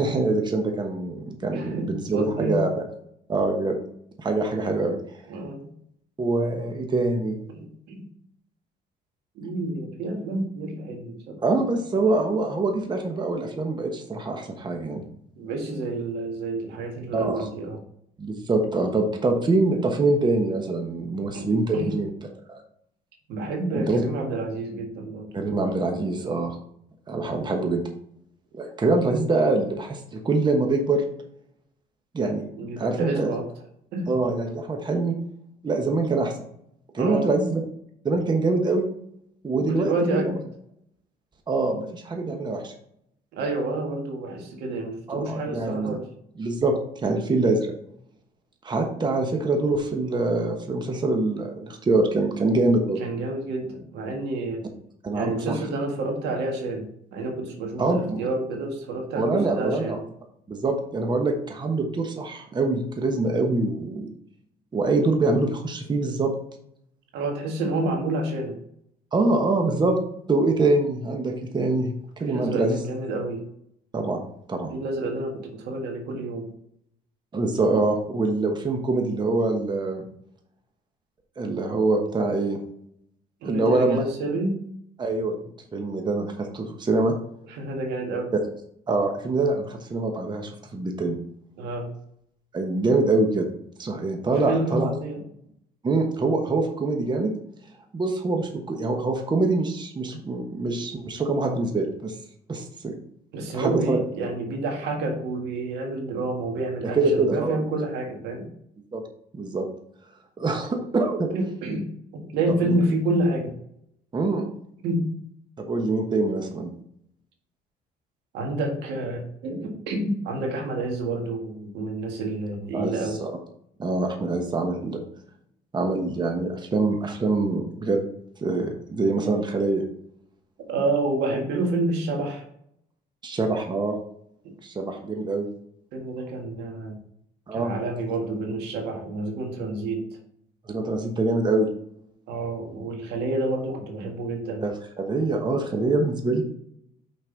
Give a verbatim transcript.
الإلكشن ده كان كان بالنسبة لي حاجة اه بجد حاجة حاجة حلوة أوي. وإيه تاني؟ في في افلام كتير حلوه بصراحه. اه بس هو هو هو جه في الآخر بقى، والأفلام ما بقتش صراحة أحسن حاجة يعني. مبقتش زي ال... زي الحاجات اللي في الاول اه دي اه. بالظبط. اه طب طب في طب في مين تاني مثلا، ممثلين تانيين انت بحب انت كريم ممكن؟ عبد العزيز جدا برضه. كريم عبد العزيز اه، انا بحب- بحبه جدا. كريم عبد العزيز بقى اللي بحس كل ما بيكبر يعني، عارف انت. كاريزما اكتر. اه يعني احمد حلمي لا زمان كان احسن. كريم عبد اه العزيز زمان زمان كان جامد قوي، ودلوقتي ودلوقتي هو اجمد. اه مفيش حاجه بيعملها وحشه. ايوه انا برضه بحس كده، يعني ما شفتلوش اه حاجه الصراحه يعني وحشه. بالظبط، يعني الفيل الازرق، حتى على فكره دوره في ال- في مسلسل ال- الاختيار كان كان جامد برضه. كان جامد جدا مع اني كان يعني عامله المسلسل صح. ده انا اتفرجت عليه عشانه، مع اني ما كنتش بشوف اه الاختيار وكده، بس اتفرجت على الجزء ورانا ده ورانا عشانه. بالظبط، انا بقول لك عامله الدور صح قوي، كاريزما قوي و... واي دور بيعمله بيخش فيه بالظبط. اه تحس ان هو معمول عشانه. اه اه بالظبط. وايه تاني عندك؟ ايه تاني الفيل كريم عبد الازرق كان العزيز؟ جامد قوي. طبعا طبعا. الفيل الازرق ده انا كنت بتفرج عليه كل يوم. بالظبط اه، وال- والفيلم الكوميدي اللي هو ال- اللي هو بتاع ايه، اللي هو نادي الرجال لما السري. ايوه الفيلم ده انا دخلته في سينما. ده جامد قوي. اه الفيلم ده انا دخلت سينما وبعدها شفته في البيت تاني. اه جامد قوي بجد. صح يعني طالع فيلم طالع. خطير. مم. هو هو في الكوميدي جامد. بص هو مش في الكو... هو هو في الكوميدي مش مش مش مش رقم واحد بالنسبه لي، بس بس بس هو بحب اتفرج. بي يعني بيضحكك وبيعمل دراما وبيعمل ده كده اكشن كده وبيعرف اه. يعمل كل حاجه، فاهم. بالظبط بالظبط. تلاقي طب الفيلم فيه كل حاجه. مم. طب قول لي مين تاني مثلا. عندك آه، عندك احمد عز برضو من الناس التقيله عز قوي. اه. آه، احمد عز عمل عمل يعني افلام افلام بجد، آه، زي مثلا الخلية. اه وبحب له فيلم الشبح. الشبح اه. الشبح جامد قوي. الفيلم ده كان آه، كان اه عالمي برضو، فيلم الشبح ومسجون ترانزيت. كنت نسيت ده جامد قوي. اه والخلية ده برضو كنت بحبه جدا. الخلية اه الخلية بالنسبة لي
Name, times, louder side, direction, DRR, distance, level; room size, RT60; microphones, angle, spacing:
voice 1, 0.0-2.7 3.3-3.8 4.2-5.0 6.2-7.4 11.4-15.0 17.1-17.4 18.2-22.1 22.5-22.6 23.7-24.0 25.3-26.6 27.1-27.8 28.5-31.0 32.1-32.4 32.8-33.3 34.1-35.2 35.6-36.3 36.9-37.6 38.0-38.8 39.4-40.3 41.5-42.7 45.1-46.0 46.4-46.7 47.0-47.7 48.6-53.0 55.0-55.6 57.8-58.2 59.1-60.0 60.5-64.1 64.7-66.3 69.1-70.0 70.3-71.9 72.2-72.8 73.9-74.2 74.5-74.7 77.3-80.0 81.4-82.6 83.4-84.0 85.0-85.4 85.7-87.1 88.9-91.2 92.5-93.5 93.8-94.9 95.8-97.3 97.9-102.1 102.5-102.9 103.5-104.0 106.9-107.6 108.9-109.0 109.3-109.7 110.4-111.3 112.6-112.8 114.1-114.5 115.6-116.7 122.7-123.4 123.8-125.0 125.7-128.0 128.4-129.8 133.2-134.0 134.6-135.5 137.5-137.7 140.7-141.7 144.6-144.7 145.0-146.4, right 3 dB, 25° right, 3 dB, 1.1 m, -24 dB
voice 2, 1.5-2.6 5.3-5.7 7.5-8.1 9.4-11.4 15.4-17.8 21.3-21.9 23.3-25.4 32.6-33.4 33.9-34.1 37.0-37.3 39.5-40.4 43.3-46.0 53.0-54.6 55.1-60.0 67.1-68.6 72.2-73.4 74.7-76.5 83.4-84.6 87.6-88.3 91.6-91.9 94.3-95.2 103.3-108.5 111.3-113.5 114.8-115.1 118.3-123.2 130.7-132.4 135.9-137.0 137.5-140.0 142.3-144.6, right 2 dB, 80° right, 2 dB, 1.8 m, -29 dB
5.9 x 5.3 x 4.0 m, 0.71 s
cardioid pair, 110°, 17 cm